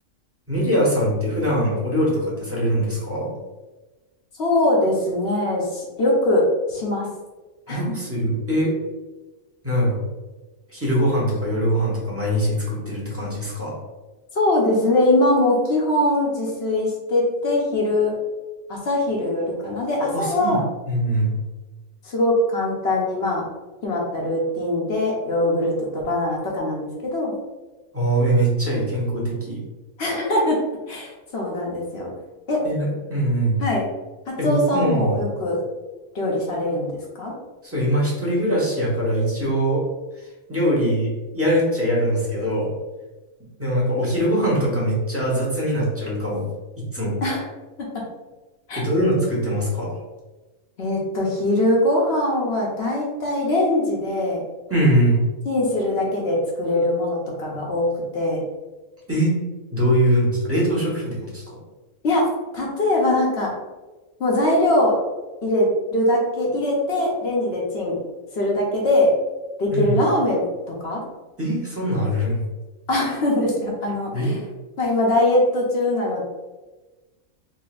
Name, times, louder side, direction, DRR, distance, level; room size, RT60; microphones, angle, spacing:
voice 1, 0.5-3.3 7.7-8.7 9.6-10.0 10.7-13.8 20.1-20.6 20.9-21.3 27.9-29.6 32.6-33.6 34.4-35.2 37.6-39.8 40.2-42.7 43.6-46.4 46.8-47.2 48.8-49.9 54.7-55.2 59.1-59.3 59.7-61.4 69.7-70.0 71.4-72.4 74.1-74.3, equal, 10° right, -6 dB, 0.8 m, -22 dB
voice 2, 4.4-7.1 7.7-7.9 14.3-18.1 18.7-20.6 22.0-23.4 23.8-27.4 30.0-30.6 30.9-32.1 32.5-32.6 33.6-33.9 34.4-35.6 36.1-37.3 47.2-47.5 47.8-47.9 48.7-48.8 50.8-54.4 55.5-58.4 62.0-62.3 62.5-63.5 64.2-64.9 65.4-68.0 68.4-69.1 69.6-71.0 72.9-74.4 74.8-76.2, left 1 dB, 55° left, -2 dB, 0.9 m, -22 dB
4.1 x 2.8 x 2.4 m, 1.2 s
omnidirectional pair, 1.4 m